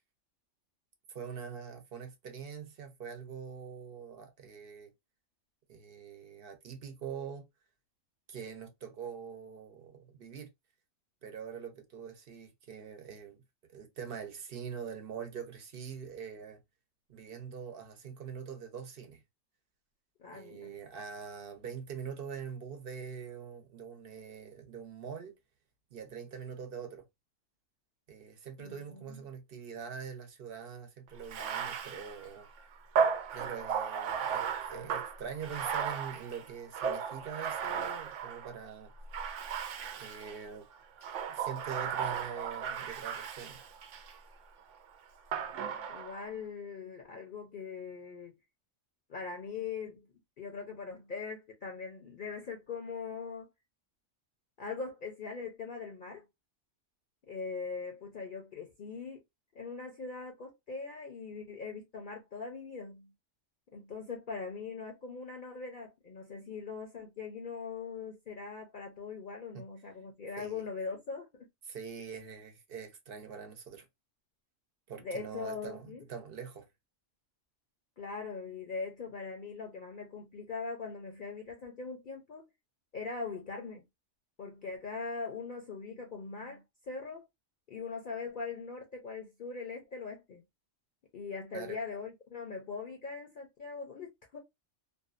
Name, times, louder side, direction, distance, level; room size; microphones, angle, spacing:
voice 1, 1.1-4.9 5.7-7.5 8.3-10.5 11.2-13.4 13.7-16.6 17.1-19.2 20.3-25.4 25.9-27.0 28.1-32.5 33.3-38.9 40.0-40.7 41.3-43.6 70.4-70.6 71.7-73.9 74.9-76.7 91.5-91.8, right 7 dB, 55° right, 0.9 m, -44 dB
voice 2, 20.2-20.8 28.6-29.2 45.9-48.4 49.1-50.1 50.4-53.5 54.6-56.2 57.3-59.2 59.5-63.1 63.7-71.5 75.0-76.0 78.0-82.4 82.9-83.8 84.4-87.3 87.7-90.4 91.1-94.4, left 5 dB, 50° left, 0.7 m, -41 dB
Bathtub (filling or washing), 31.2-38.6 39.1-40.4 41.0-44.2 45.3-46.3, right 7 dB, 80° right, 0.9 m, -35 dB
2.6 x 2.3 x 2.4 m
omnidirectional pair, 1.2 m